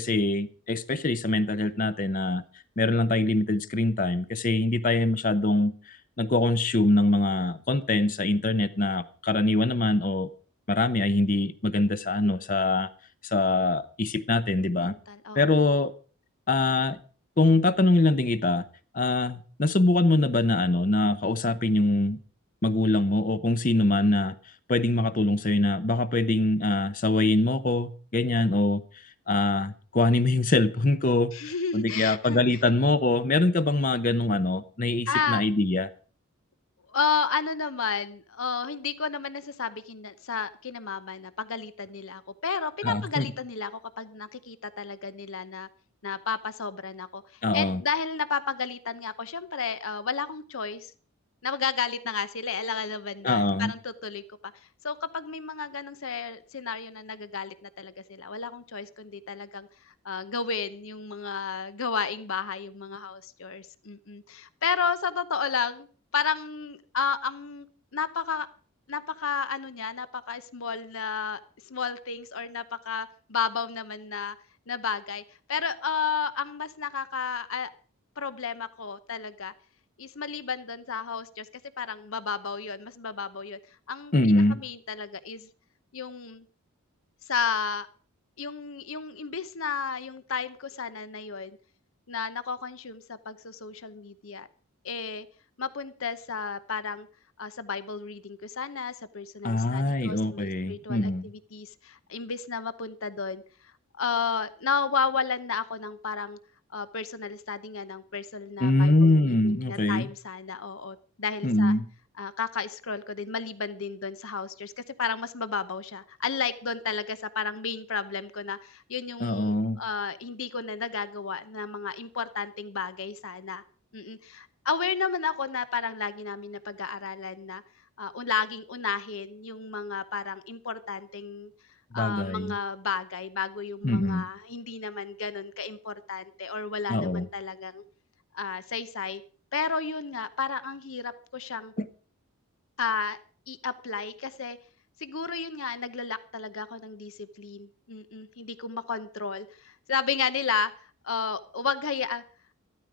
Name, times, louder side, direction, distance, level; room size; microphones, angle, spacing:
voice 1, 0.0-2.4 2.8-10.3 10.7-12.9 13.2-14.9 15.3-15.9 16.5-17.0 17.4-18.7 18.9-22.2 22.6-24.3 24.7-28.8 29.3-35.9 42.8-43.3 47.4-47.8 53.2-53.7 84.1-84.6 99.4-101.3 108.6-110.1 111.4-111.9 119.2-119.8 131.9-132.5 133.8-134.3 136.9-137.3 141.8-141.9, left 2 dB, 35° left, 0.7 m, -24 dB
voice 2, 14.8-15.4 31.3-32.4 35.1-35.4 36.9-45.7 46.0-47.2 47.5-50.9 51.4-54.2 54.8-65.9 66.1-67.7 67.9-68.5 68.9-71.4 71.7-74.4 74.7-75.2 75.5-77.7 78.2-79.5 80.0-81.5 81.8-83.6 83.9-85.5 85.9-86.4 87.3-87.9 88.4-91.6 92.1-94.5 94.8-95.3 95.6-97.1 97.4-103.4 103.9-106.4 106.7-111.7 112.2-114.7 115.0-123.6 123.9-127.6 128.0-131.5 131.9-137.8 138.3-139.2 139.5-141.7 142.8-143.2 143.5-144.6 145.0-152.2, left 6 dB, 70° left, 0.9 m, -32 dB
14.0 x 13.0 x 5.0 m
head